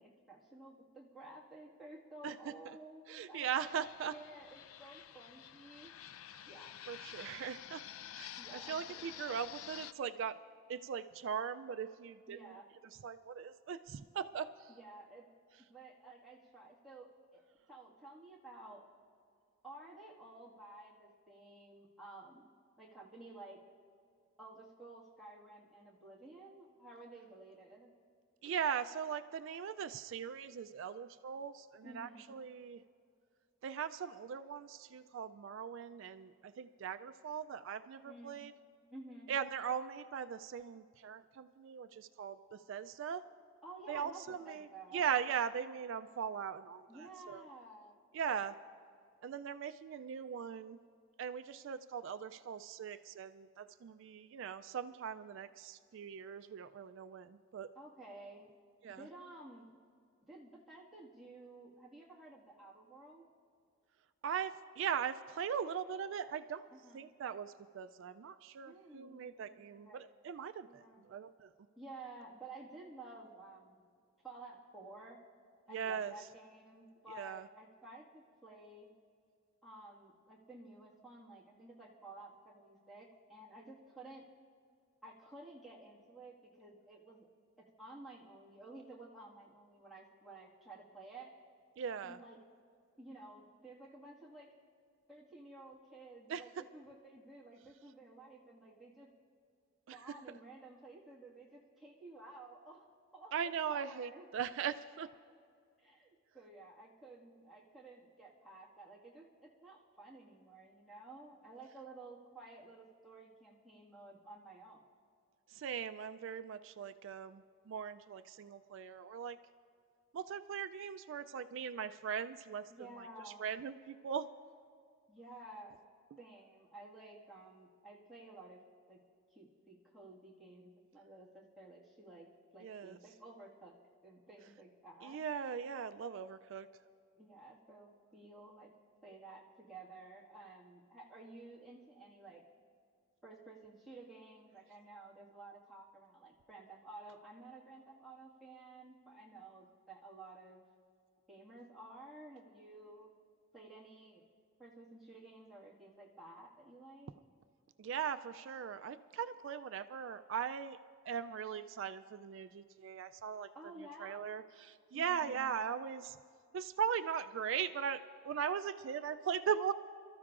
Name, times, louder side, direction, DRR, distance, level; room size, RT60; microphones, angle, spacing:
voice 1, 0.0-5.9 6.5-6.7 8.4-9.4 12.3-12.7 14.7-15.3 15.6-17.4 17.7-18.8 19.6-23.6 24.4-27.9 31.8-32.3 38.0-38.4 38.9-39.3 43.6-45.0 46.9-48.0 57.7-58.5 58.9-59.7 60.2-63.2 66.7-67.0 68.6-70.0 70.6-71.0 71.7-73.8 74.2-75.2 75.7-78.9 79.6-84.2 85.0-87.3 87.6-91.3 92.0-92.4 93.0-94.5 95.1-99.1 99.9-102.9 103.1-104.2 105.8-114.8 122.7-123.5 125.1-125.8 126.2-129.0 129.3-132.3 132.5-133.7 134.0-135.2 137.2-138.7 139.0-142.4 143.2-150.7 151.3-153.1 153.5-154.2 154.6-157.1 163.5-164.3 164.9-165.5, right 2 dB, ahead, -6 dB, 1.7 m, -54 dB
voice 2, 3.1-4.1 6.4-6.5 6.9-7.8 8.1-10.4 10.7-12.5 13.0-14.7 28.4-32.8 33.6-38.5 39.3-43.2 43.9-44.7 44.9-47.5 48.1-48.6 49.2-50.8 51.2-57.7 58.8-59.1 64.2-66.6 66.9-70.8 71.1-71.5 75.7-76.1 77.1-77.5 91.8-92.2 96.3-96.4 99.9-100.4 103.3-105.1 115.5-119.4 120.1-122.7 123.0-124.3 132.6-133.0 135.0-136.7 157.8-160.8 161.1-163.5 164.0-166.2 166.5-169.7, right 7 dB, 60° right, 11 dB, 0.3 m, -39 dB
Fixed-wing aircraft airplane, 3.6-9.9, left 11 dB, 85° left, 0.4 m, -50 dB
27.0 x 13.5 x 2.5 m, 2.3 s
head